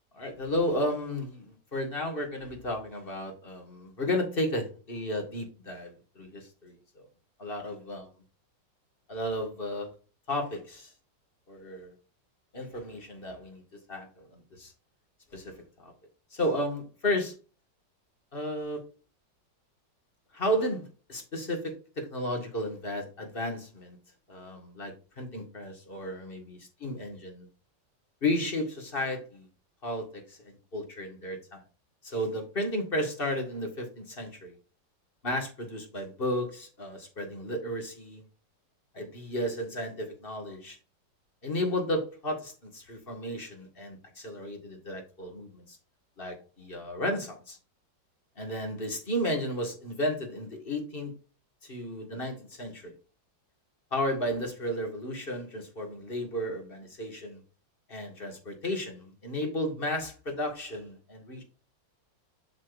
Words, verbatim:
All right, hello. Um, for now, we're gonna be talking about um, we're gonna take a, a, uh deep dive through history. So a lot of um, a lot of uh, topics or information that we need to tackle on this specific topic. So um, first, uh, how did specific technological adva- advancement, um, like printing press or maybe steam engine, reshape society, politics, and culture in their time? So the printing press started in the fifteenth century, mass produced by books, uh, spreading literacy, ideas, and scientific knowledge, enabled the Protestants' Reformation and accelerated intellectual movements like the uh, Renaissance. And then the steam engine was invented in the eighteenth to the nineteenth century, powered by industrial revolution, transforming labor, urbanization, and transportation, enabled mass production and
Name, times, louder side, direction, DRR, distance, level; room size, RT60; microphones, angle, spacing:
voice 1, 0.1-7.0 7.4-8.1 9.1-9.9 10.3-10.9 11.5-11.9 12.5-13.6 13.9-14.7 15.3-15.9 16.3-17.3 18.3-18.8 20.3-24.0 24.3-27.5 28.2-29.5 29.8-31.6 32.0-34.5 35.2-38.2 38.9-40.8 41.4-45.8 46.2-47.6 48.4-51.1 51.6-52.9 53.9-57.4 57.9-61.4, left 1 dB, 30° left, 2 dB, 2.0 m, -33 dB
8.2 x 6.2 x 2.6 m, 0.34 s
omnidirectional pair, 2.0 m